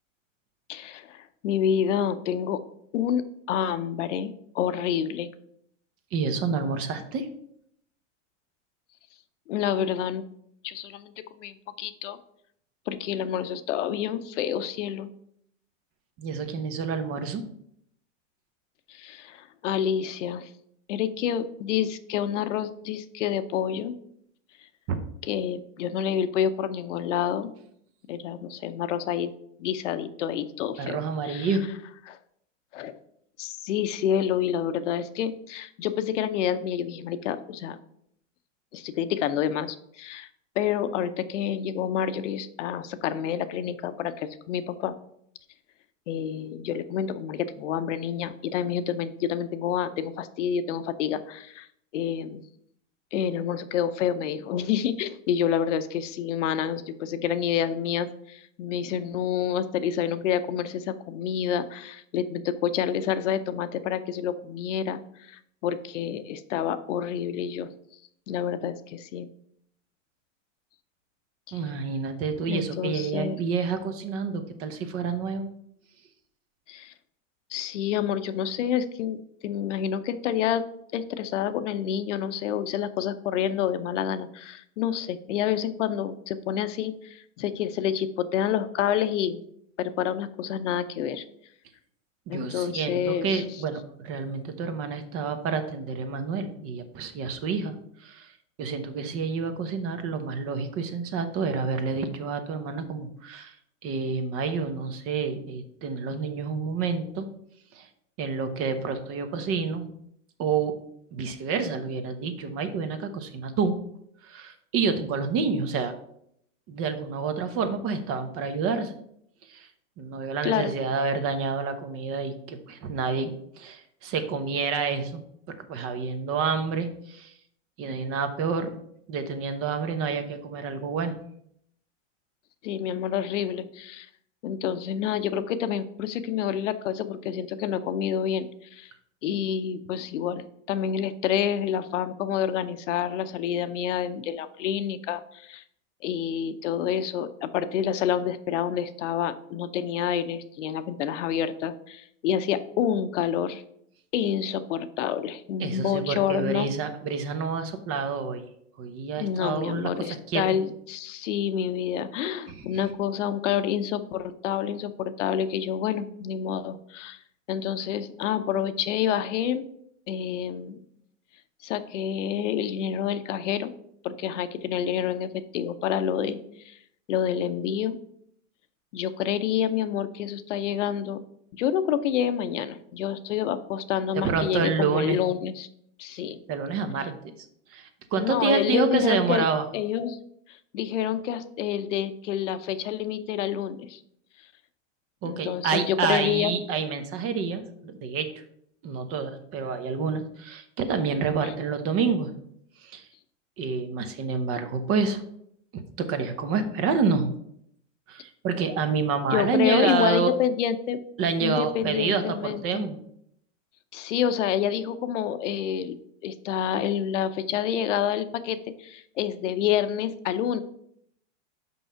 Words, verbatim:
Mi vida, tengo un hambre horrible. ¿Y eso no almorzaste? La verdad, yo solamente comí un poquito porque el almuerzo estaba bien feo, cielo. ¿Y eso quién hizo el almuerzo? Alicia, era que dizque un arroz disque de pollo, que yo no le vi el pollo por ningún lado. Era, no sé, un arroz ahí guisadito ahí, todo feo. Arroz amarillo. Sí, cielo, y la verdad es que yo pensé que eran ideas mías. Yo dije, marica, o sea, estoy criticando de más. Pero ahorita que llegó Marjorie a sacarme de la clínica para quedarse con mi papá, eh, yo le comento como, marica, tengo hambre, niña, y también yo también, yo también tengo, ha- tengo fastidio, tengo fatiga. eh, el almuerzo quedó feo, me dijo. Y yo la verdad es que sí, manas, yo pensé que eran ideas mías. Me dice, no, hasta Elizabeth no quería comerse esa comida. Le me tocó echarle salsa de tomate para que se lo comiera, porque estaba horrible. Y yo, la verdad es que sí. Imagínate tú, y eso que ella es Entonces, vieja cocinando, ¿qué tal si fuera nuevo? sí, amor, yo no sé, es que te- me imagino que estaría estresada con el niño, no sé, o hice las cosas corriendo de mala gana, no sé. Ella a veces cuando se pone así, se, chi- se le chispotean los cables y prepara unas cosas nada que ver. Yo siento que, Entonces, bueno, realmente tu hermana estaba para atender a Emanuel y a, pues, y a su hija. Yo siento que si ella iba a cocinar, lo más lógico y sensato era haberle dicho a tu hermana como, eh, Mayo, no sé, eh, tener los niños un momento en lo que de pronto yo cocino, o viceversa, le hubieras dicho, Mayo, ven acá, cocina tú, y yo tengo a los niños, o sea, de alguna u otra forma, pues estaban para ayudarse. No veo la claro, necesidad de haber dañado la comida y que pues nadie se comiera eso, porque pues habiendo hambre, y no hay nada peor de teniendo hambre y no haya que comer algo bueno. sí, mi amor, horrible. Entonces, nada, yo creo que también por eso es que me duele la cabeza porque siento que no he comido bien. Y pues igual, también el estrés, el afán como de organizar la salida mía de, de la clínica y todo eso. Aparte de la sala donde esperaba, donde estaba, no tenía aire, tenía las ventanas abiertas y hacía un calor insoportable, un Eso sí, porque bochorno. Brisa, Brisa no ha soplado hoy. Hoy ha No, mi estado las amor, cosas está quietas. el, sí, mi vida, una cosa, un calor insoportable, insoportable, que yo, bueno, ni modo. Entonces, ah, aproveché y bajé, eh, saqué el dinero del cajero, porque ajá, hay que tener el dinero en efectivo para lo de, lo del envío. Yo creería, mi amor, que eso está llegando. Yo no creo que llegue mañana. Yo estoy apostando De más que pronto llegue el como el lunes, lunes. Sí. de lunes a martes. ¿Cuántos No, días ellos dijo que se dijeron que el- demoraba? ellos dijeron que hasta el de que la fecha límite era lunes. Ok, Entonces, hay, yo creería, hay, hay mensajerías, de hecho, no todas, pero hay algunas que también reparten los domingos. Y más sin embargo, pues, tocaría como esperarnos. Porque a mi mamá yo le han creo igual llegado, independiente, le han llegado pedidos hasta por independientemente. Temu. Sí, o sea, ella dijo como eh, está el- la fecha de llegada del paquete es de viernes a lunes.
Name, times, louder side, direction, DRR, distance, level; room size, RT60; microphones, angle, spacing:
voice 1, 0.7-2.6 2.9-3.2 3.5-5.3 9.5-10.3 10.6-12.2 12.9-15.1 18.9-20.5 20.9-23.9 25.2-27.5 28.1-29.3 29.6-31.0 31.2-31.5 32.1-32.2 32.7-33.0 33.4-37.8 38.7-40.3 40.6-44.9 46.1-51.7 51.9-52.4 53.1-67.7 68.3-69.3 71.5-71.6 72.5-73.4 76.7-76.9 77.5-80.6 80.9-89.4 89.8-91.2 92.3-93.4 120.4-120.7 132.6-134.1 134.4-138.9 139.2-145.6 146.0-153.6 154.1-156.7 159.2-167.2 167.5-169.7 170.1-170.8 171.6-173.7 174.0-176.4 176.6-176.8 177.1-178.0 178.9-181.2 181.5-185.7 186.0-186.4 188.2-190.2 190.7-194.0 195.2-196.6 209.3-211.0 211.4-212.8 213.9-216.0 216.2-220.6, left 9 dB, 70° left, 11 dB, 0.8 m, -28 dB
voice 2, 6.1-7.3 16.2-17.4 24.9-25.0 30.8-31.7 71.5-75.5 92.3-97.7 98.0-98.3 98.6-103.5 103.8-107.3 107.7-107.9 108.2-109.9 110.4-110.7 111.1-113.8 114.2-115.9 116.7-118.9 119.5-119.7 120.0-125.2 125.5-127.3 127.8-128.7 129.1-131.2 155.6-158.5 158.8-160.4 162.5-162.6 184.1-185.2 186.5-187.1 187.7-189.7 195.2-198.4 198.8-202.3 202.8-203.1 203.6-205.2 205.7-207.3 208.1-210.4 211.2-213.0, right 5 dB, 35° right, 9 dB, 1.0 m, -28 dB
5.6 x 5.5 x 5.6 m, 0.70 s
hypercardioid pair, 130°, 38 cm